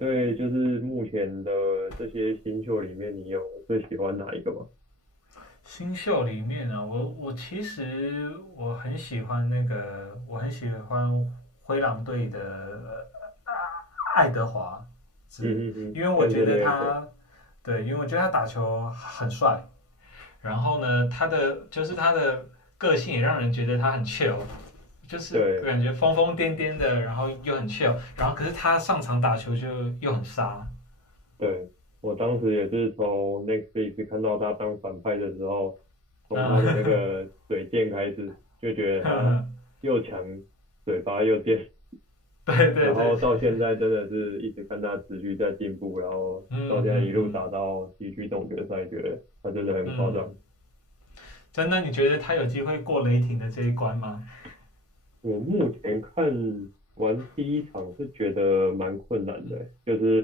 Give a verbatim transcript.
对，就是目前的这些新秀里面，你有最喜欢哪一个吗？新秀里面啊，我我其实我很喜欢那个，我很喜欢灰狼队的爱德华兹，嗯嗯嗯，因为我觉得他，对, 对, 对, 对，因为我觉得他打球很帅，然后呢，他的就是他的个性也让人觉得他很 chill。就是感觉疯疯癫癫的，然后又很 chill， 然后可是他上场打球就又很杀。对，我当时也是从 Netflix 看到他当反派的时候，从他的那个嘴贱开始，就觉得他又强，嘴巴又贱。对对对。然后到现在真的是一直看他持续在进步，然后到现在一路打到西区总决赛，觉得他真的很夸张。嗯、真的，你觉得他有机会过雷霆的这一关吗？我目前看完第一场是觉得蛮困难的，就是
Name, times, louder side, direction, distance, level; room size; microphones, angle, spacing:
voice 1, 0.0-4.6 15.4-16.7 25.3-25.7 31.4-31.7 32.0-35.7 36.3-38.3 38.6-39.4 39.8-40.4 40.9-41.7 42.8-46.4 46.7-49.2 49.4-50.3 55.2-56.7 57.0-60.2, left 1 dB, 25° right, 0.8 m, -27 dB
voice 2, 5.4-11.3 11.7-14.8 15.3-15.6 15.9-17.0 17.6-19.7 20.1-22.5 22.8-24.7 25.1-30.7 36.3-37.0 39.0-39.5 42.5-43.2 46.5-47.4 49.8-50.2 51.2-54.5 59.4-59.5, left 1 dB, 80° left, 0.9 m, -26 dB
2.4 x 2.2 x 2.9 m
head